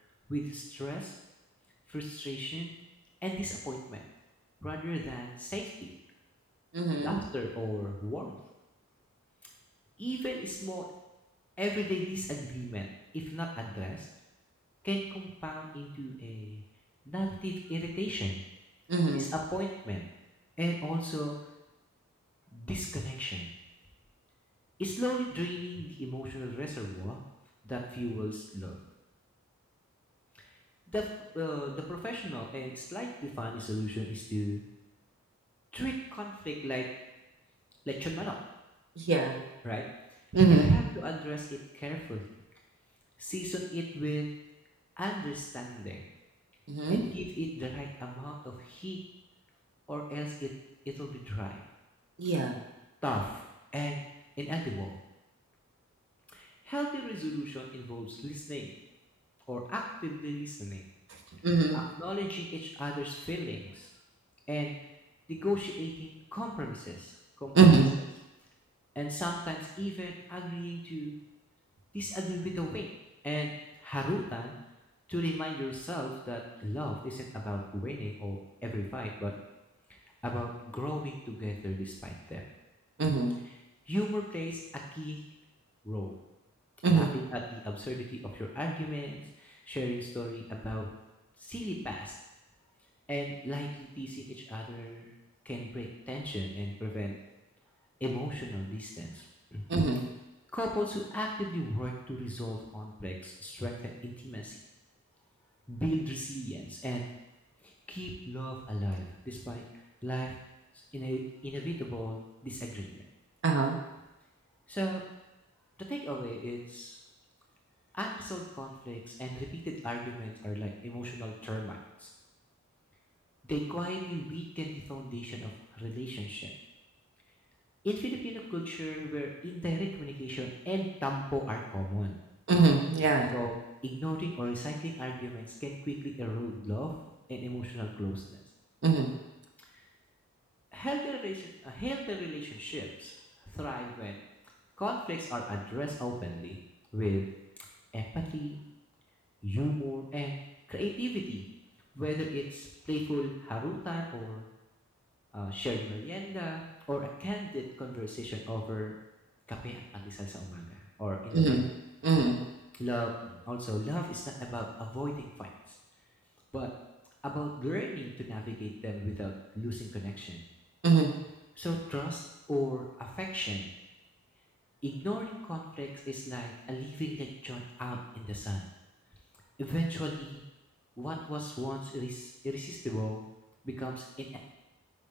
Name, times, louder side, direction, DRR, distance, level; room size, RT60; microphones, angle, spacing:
voice 1, 0.3-1.1 1.9-2.8 3.2-4.0 4.6-5.9 7.0-8.3 10.0-10.9 11.6-12.9 13.1-14.1 14.8-16.6 17.1-18.4 19.1-20.0 20.6-21.4 22.5-23.5 24.8-27.2 27.6-28.8 30.9-31.1 31.3-34.6 35.7-36.9 37.9-38.3 39.6-39.8 40.5-42.2 43.2-44.3 45.0-46.0 46.9-49.0 49.9-50.5 50.9-51.6 53.0-53.4 53.7-54.0 54.4-55.0 56.3-58.7 59.5-60.9 61.7-63.9 64.5-64.8 65.3-67.1 67.4-67.8 69.0-71.1 71.9-72.9 73.2-73.5 73.8-74.5 75.1-79.3 80.2-82.4 83.4-83.5 83.9-84.6 84.9-85.2 85.8-86.2 86.9-90.9 91.4-92.1 93.1-95.1 95.4-97.1 98.0-99.2 99.5-99.6 100.5-104.6 105.7-107.1 107.6-109.6 110.0-110.4 110.9-113.0 114.7-115.0 115.9-117.0 117.9-122.1 123.5-126.5 127.8-132.2 133.3-136.9 137.3-138.4 139.7-139.9 140.7-143.1 143.4-144.2 144.8-146.6 146.9-147.2 147.9-148.6 149.4-150.4 150.7-151.4 151.9-154.5 155.3-156.6 156.9-158.9 159.5-161.7 162.8-165.5 166.5-166.7 167.2-170.4 171.6-172.2 172.5-173.7 174.8-178.6 179.6-180.4 181.0-183.2 183.6-184.4, equal, 5° left, -1 dB, 0.7 m, -36 dB
voice 2, 6.7-7.2 18.9-19.3 39.0-39.4 40.3-40.8 46.7-47.0 52.2-52.5 61.4-61.8 67.5-67.9 83.0-83.4 86.8-87.1 99.7-100.1 113.4-113.8 132.5-133.3 138.8-139.1 161.3-161.7 162.0-162.4 170.8-171.1, right 4 dB, 55° right, 3 dB, 0.6 m, -24 dB
5.3 x 5.2 x 3.6 m, 0.98 s
head